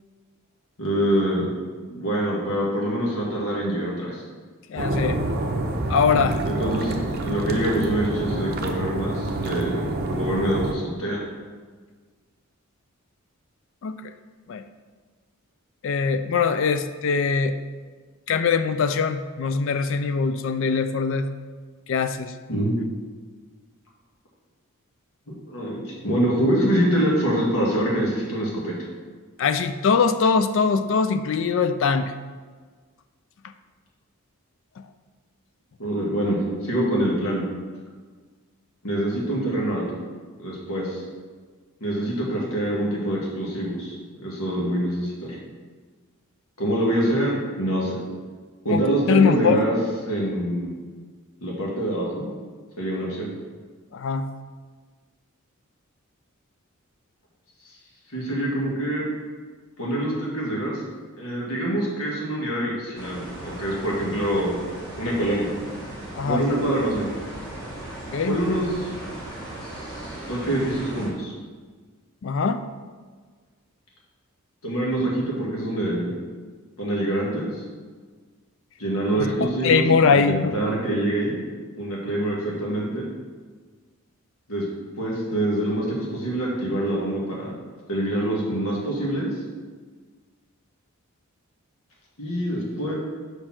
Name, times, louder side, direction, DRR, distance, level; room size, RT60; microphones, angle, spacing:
voice 1, 0.8-1.5 1.9-4.2 6.5-6.9 7.2-9.9 10.1-11.2 22.5-22.7 25.5-28.7 35.8-37.4 38.8-39.8 40.4-41.0 41.8-43.9 44.2-45.4 46.6-48.0 48.6-49.8 50.1-50.7 51.4-52.3 52.8-53.3 58.1-59.0 59.8-60.8 61.2-64.6 65.0-65.5 66.2-67.1 68.2-68.9 70.3-71.3 74.6-76.2 76.8-77.5 78.8-81.4 81.8-83.0 84.5-84.6 85.0-87.5 87.9-89.3 92.2-92.9, right 1 dB, 80° left, -4 dB, 1.7 m, -25 dB
voice 2, 4.7-5.2 5.9-6.4 13.8-14.1 14.5-14.6 15.8-17.5 18.3-21.3 21.9-22.3 29.4-32.1 48.7-49.6 53.9-54.3 66.2-66.5 68.1-68.4 72.2-72.6 79.2-80.5, left 5 dB, 60° left, 10 dB, 0.4 m, -22 dB
sound 1, 4.8-10.7, right 2 dB, 45° right, 0.6 m, -27 dB
sound 2, 63.0-71.1, right 1 dB, 20° left, 1.6 m, -37 dB
5.3 x 4.4 x 5.9 m, 1.5 s
head